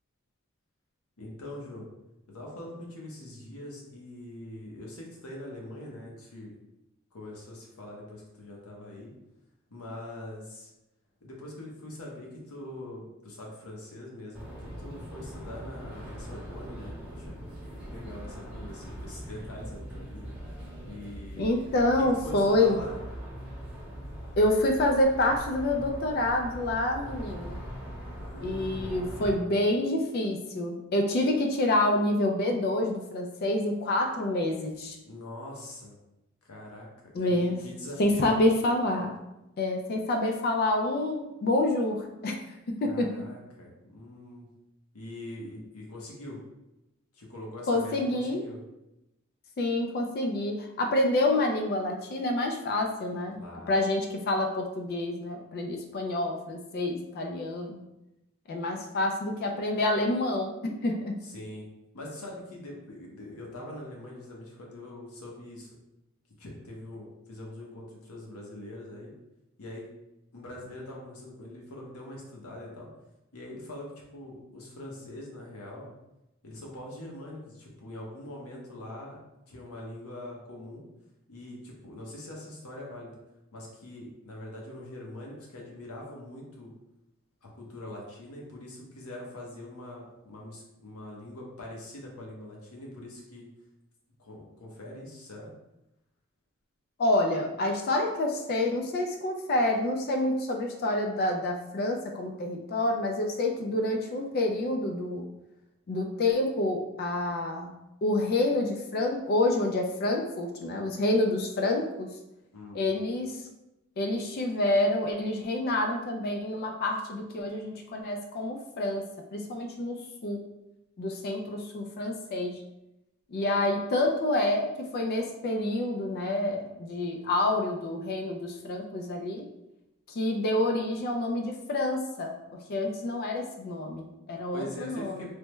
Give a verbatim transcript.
Então, Jô, eu tava falando contigo esses dias e eu sei que tu tá aí na Alemanha, né? A gente começou a se falar depois que tu já tava aí, mas depois que eu fui saber que tu, tu sabe francês mesmo, que tu foi estudar na, na Sorbonne, né? Poxa, que legal essa coisa, assim, esses detalhes da tua vida. E o que que Então, tu foi estudar foi. lá? Eu fui fazer parte do meu doutorado lá, menino. E foi bem difícil. Eu tive que tirar o nível B dois do francês em quatro meses. Nossa, caraca, que, É, que sem desafio. saber falar. É, sem saber falar um bonjour. Caraca. Hum. E, e, e conseguiu. Te colocou essa meta e Consegui, conseguiu. sim, consegui. Aprender uma língua latina é mais fácil, né? Pra Claro. gente que fala português, né? Aprender espanhol, francês, italiano. É mais fácil do que aprender alemão. Sim. Mas tu sabe que de- de- eu tava na Alemanha justamente quando eu soube isso. Que te- teve um, fizemos um encontro entre os brasileiros aí. E aí um brasileiro tava conversando com ele, ele falou que deu uma estudada e tal. E aí ele falou que, tipo, os franceses, na real, eles são povos germânicos. Tipo, em algum momento lá tinha uma língua comum. E, tipo, não sei se essa história é válida, mas que, na verdade, eram germânicos que admiravam muito a cultura latina e por isso quiseram fazer uma, uma, mis- uma língua parecida com a língua latina e por isso que co- confere isso, será? Olha, a história que eu sei, não sei se confere, não sei muito sobre a história da, da França como território, mas eu sei que durante um período do, do tempo, a, o reino de Franco, hoje onde é Frankfurt, né, os reinos dos francos, Uhum. eles, eles tiveram, eles reinaram também numa parte do que hoje a gente conhece como França, principalmente no sul, do centro-sul francês. E aí, tanto é que foi nesse período, né, de áureo do reino dos francos ali, que deu origem ao nome de França, porque antes não era esse nome, era Pois é, outro eu sempre fiquei nome.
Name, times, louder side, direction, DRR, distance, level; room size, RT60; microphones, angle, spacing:
voice 1, 1.2-1.9 2.3-6.5 7.1-9.1 9.7-10.7 11.2-17.4 17.8-20.3 20.8-21.7 22.2-23.0 28.1-29.5 35.0-36.0 36.4-38.4 42.8-44.5 44.9-46.4 47.1-48.6 53.3-53.8 61.2-61.7 61.9-65.7 66.4-69.1 69.6-69.9 70.3-72.9 73.3-75.9 76.4-79.2 79.5-80.8 81.3-83.1 83.5-86.7 87.4-93.4 94.2-95.5 112.5-112.9 134.5-135.3, left 1 dB, 80° left, -2 dB, 0.9 m, -43 dB
sound 1, 14.3-29.3, equal, 5° right, 0.8 m, -41 dB
voice 2, 21.4-22.8 24.4-27.6 28.4-35.0 37.1-37.6 38.0-39.1 39.6-42.3 42.7-43.1 47.7-48.5 49.6-53.4 53.7-57.8 58.5-61.1 97.0-105.3 105.9-107.8 108.0-112.1 112.7-113.4 114.0-119.0 119.3-120.4 121.0-122.6 123.3-129.5 130.1-135.2, left 1 dB, 45° left, 3 dB, 0.3 m, -28 dB
3.3 x 2.1 x 3.0 m, 0.92 s
head